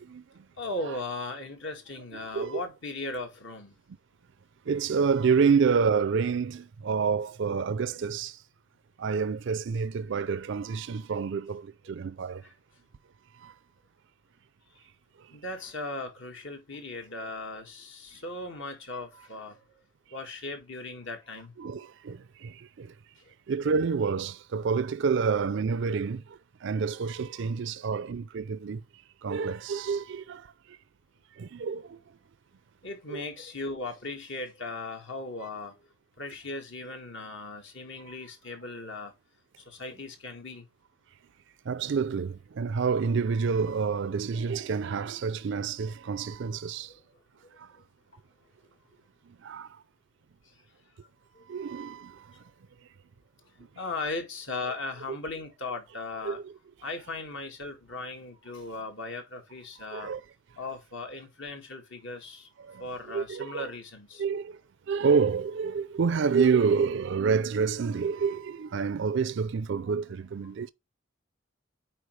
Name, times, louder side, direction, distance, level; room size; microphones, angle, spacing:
voice 1, 0.0-0.5 0.8-1.0 2.1-2.6 4.7-8.4 9.0-12.4 13.4-13.5 15.2-15.3 21.6-22.9 23.5-28.8 29.2-30.8 31.4-32.0 33.1-33.2 41.7-46.9 47.6-47.7 49.3-49.8 51.5-52.3 55.1-55.2 56.2-56.5 59.9-60.2 62.6-62.8 63.1-63.7 64.2-64.6 64.9-70.7, right 5 dB, 60° right, 0.4 m, -28 dB
voice 2, 0.6-3.7 15.3-19.6 20.1-21.5 27.4-27.5 32.8-35.7 36.2-39.1 39.7-40.6 53.8-56.4 56.8-60.1 60.6-62.5 62.8-64.2, left 2 dB, 60° left, 1.8 m, -37 dB
8.3 x 4.7 x 3.2 m
head